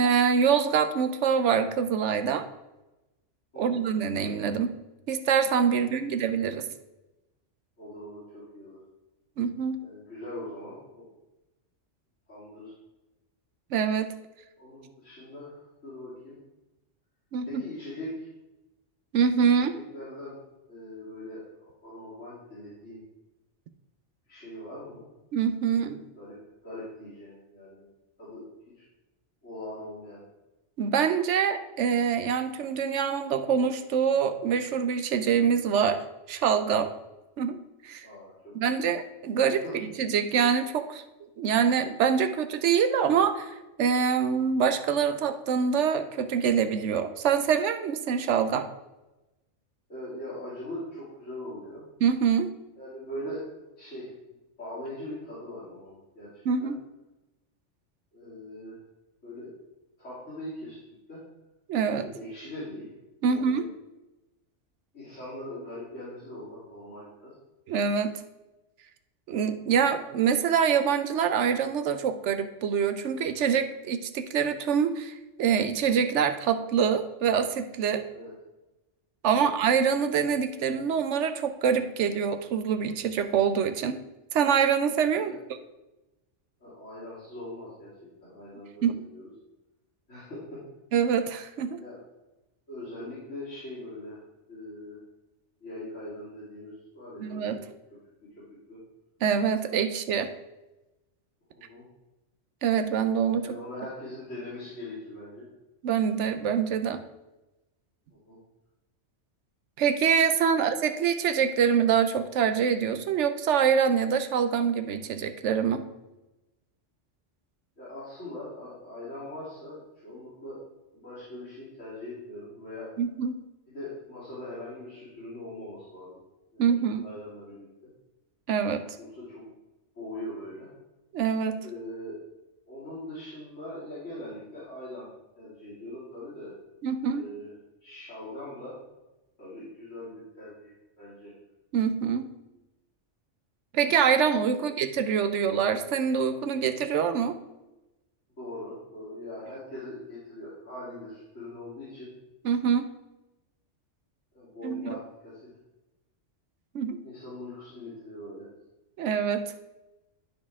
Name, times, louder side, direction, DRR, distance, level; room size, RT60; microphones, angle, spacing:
voice 1, 0.0-2.5 3.6-4.7 5.1-6.7 9.4-9.8 13.7-14.1 17.3-17.6 19.1-19.7 25.3-26.0 30.8-36.0 36.3-36.9 37.4-37.6 37.8-38.1 38.5-41.0 41.4-48.7 52.0-52.5 56.5-56.8 61.7-62.1 63.2-63.7 67.7-68.2 69.3-75.1 75.4-78.1 79.2-84.0 84.3-85.4 88.8-89.0 90.9-91.8 97.2-97.6 99.2-100.3 102.6-103.6 105.8-107.0 109.8-115.8 123.0-123.4 126.6-127.1 128.5-128.8 131.1-131.6 136.8-137.3 141.7-142.3 143.7-147.4 152.4-152.9 154.6-155.0 156.7-157.0 159.0-159.4, right 7 dB, 75° right, 9 dB, 0.9 m, -25 dB
voice 2, 5.8-6.2 7.8-8.8 9.8-11.2 12.3-12.7 14.6-16.4 17.4-18.3 19.5-20.4 20.7-23.0 24.3-25.0 25.7-26.4 26.6-27.9 28.2-28.4 28.7-28.8 29.4-30.2 38.0-38.5 39.6-39.7 49.9-51.8 52.8-53.5 53.8-54.1 54.6-56.3 56.6-56.7 58.1-58.8 59.2-59.5 60.0-60.8 61.1-61.2 61.9-62.9 63.2-63.7 64.9-67.3 78.1-78.3 79.3-79.5 85.1-85.4 86.6-87.9 88.2-89.3 90.1-90.6 91.8-92.0 92.7-94.2 94.5-95.0 95.6-97.6 98.3-98.8 101.5-101.8 103.3-105.4 108.1-108.4 110.5-110.6 117.8-120.6 120.9-122.9 123.7-126.2 126.5-126.7 127.0-127.7 129.0-129.5 129.9-130.7 131.6-132.2 132.7-135.1 135.4-136.6 137.0-137.5 137.8-138.8 139.4-141.3 144.5-144.7 148.4-152.1 154.3-155.4 157.0-158.5, left 1 dB, 85° left, -13 dB, 3.4 m, -41 dB
12.0 x 4.3 x 3.5 m, 1.0 s
omnidirectional pair, 1.3 m